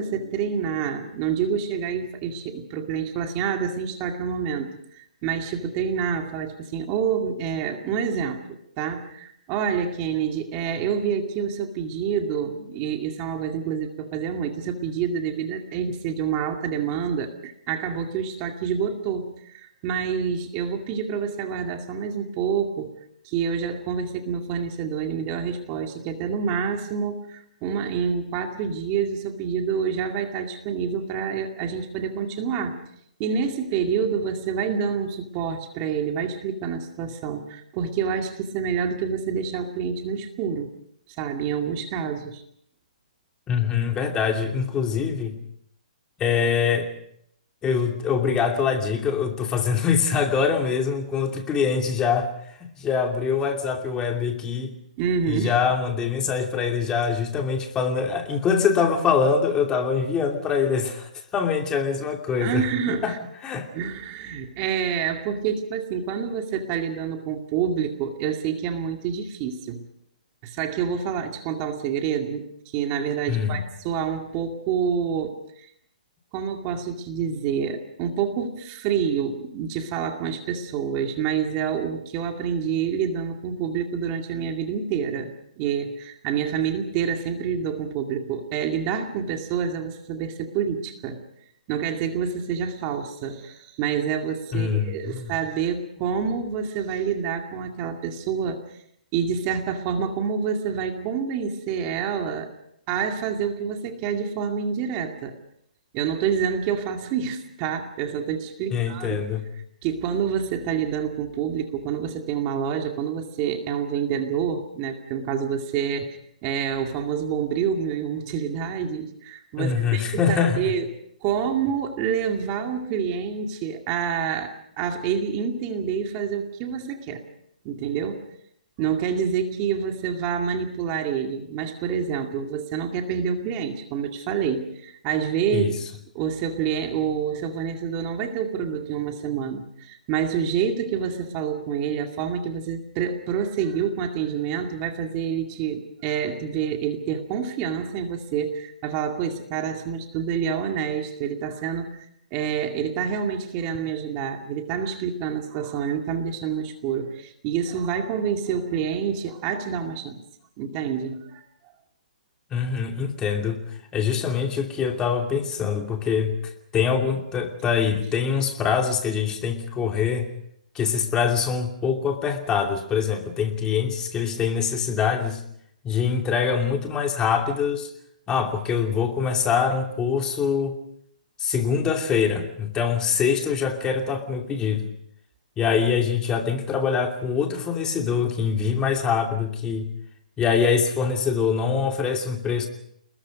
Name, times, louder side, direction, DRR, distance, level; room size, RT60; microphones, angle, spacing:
voice 1, 0.0-23.0 23.2-32.8 33.2-40.7 41.2-42.4 55.0-55.6 56.2-56.3 62.4-63.2 63.7-69.8 70.4-75.7 76.3-91.2 91.7-98.6 99.1-102.5 102.9-105.4 105.9-109.2 109.8-120.9 121.2-127.3 127.6-128.3 128.8-135.8 136.1-160.2 160.6-161.4, right 7 dB, 30° right, 4 dB, 2.3 m, -27 dB
voice 2, 43.5-45.4 46.2-46.9 47.6-52.3 52.6-54.7 55.3-63.1 63.4-63.7 73.3-73.6 94.5-95.3 108.7-109.4 119.6-120.6 135.5-135.7 162.5-163.6 163.9-166.3 166.7-170.3 170.7-175.4 175.8-177.9 178.3-180.8 181.4-184.8 185.6-189.9 190.4-192.7, left 6 dB, 15° left, 3 dB, 2.8 m, -24 dB
29.0 x 21.0 x 5.2 m, 0.71 s
hypercardioid pair, 155°, 4 cm